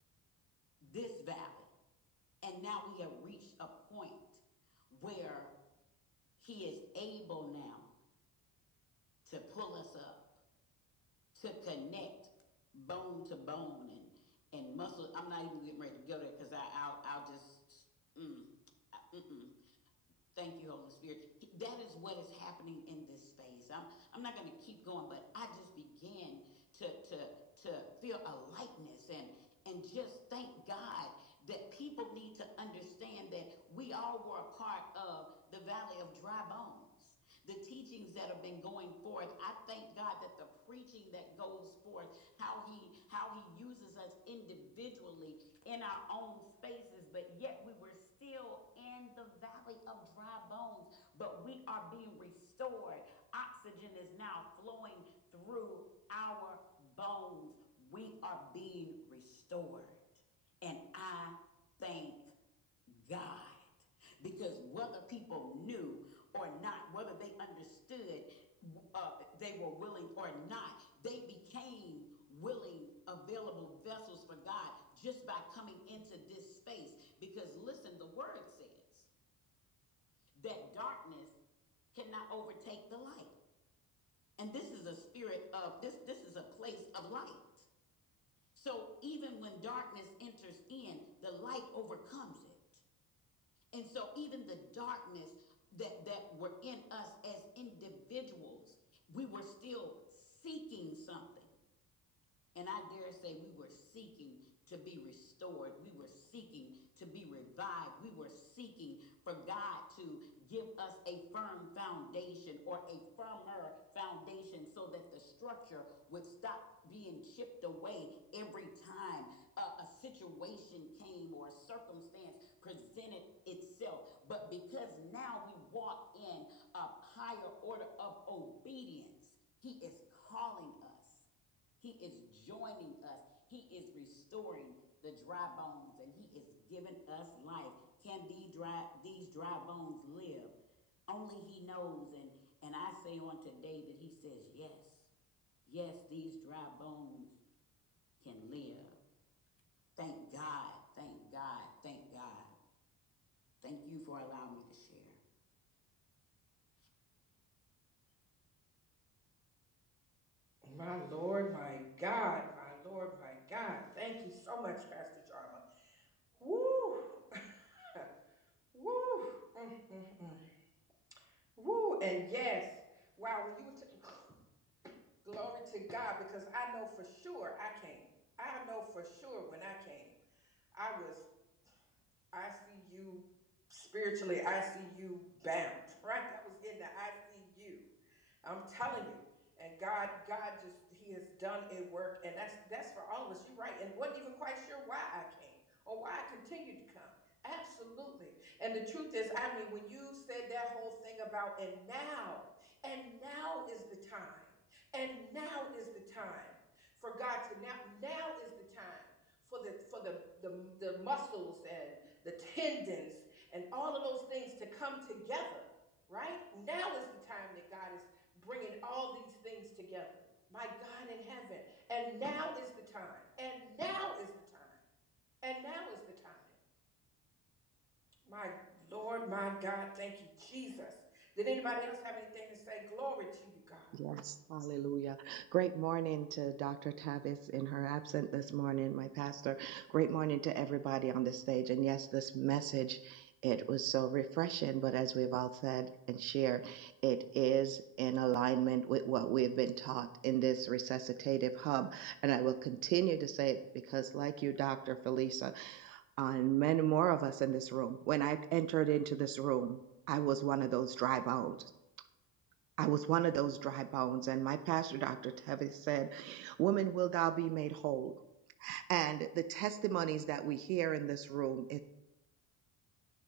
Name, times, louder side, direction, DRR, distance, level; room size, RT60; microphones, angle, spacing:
voice 1, 0.8-1.6 2.4-4.1 4.9-5.5 6.4-7.9 9.3-10.1 11.3-12.1 12.7-17.8 18.2-18.5 18.9-19.8 20.3-21.2 21.5-27.3 27.6-55.8 56.1-60.0 60.6-61.3 61.8-62.1 62.9-63.7 64.0-79.0 80.4-81.3 81.9-83.3 84.4-87.4 88.6-92.6 93.7-98.7 99.1-101.5 102.6-104.4 104.7-129.1 129.6-130.9 131.8-133.2 133.5-134.7 135.0-137.7 138.0-140.5 141.1-142.3 142.6-144.9 145.7-147.3 148.2-148.9 150.0-152.5 153.6-155.2, left 3 dB, 30° left, 4 dB, 1.9 m, -48 dB
voice 2, 160.6-166.0 166.4-168.1 168.7-170.5 171.6-172.8 173.2-174.3 174.8-174.9 175.2-178.0 178.4-180.1 180.7-181.2 182.3-183.2 183.7-185.7 186.0-187.8 188.1-189.2 189.6-195.5 195.9-197.1 197.4-204.5 204.7-209.1 209.5-215.7 216.1-218.0 218.4-220.1 220.5-224.7 225.4-226.4 228.3-233.9, right 1 dB, 5° right, -1 dB, 2.8 m, -43 dB
voice 3, 233.9-259.8 260.1-261.6 262.8-268.1 268.6-271.8, right 13 dB, 80° right, 12 dB, 0.6 m, -34 dB
11.0 x 6.3 x 4.0 m, 0.91 s
hypercardioid pair, 55°, 44 cm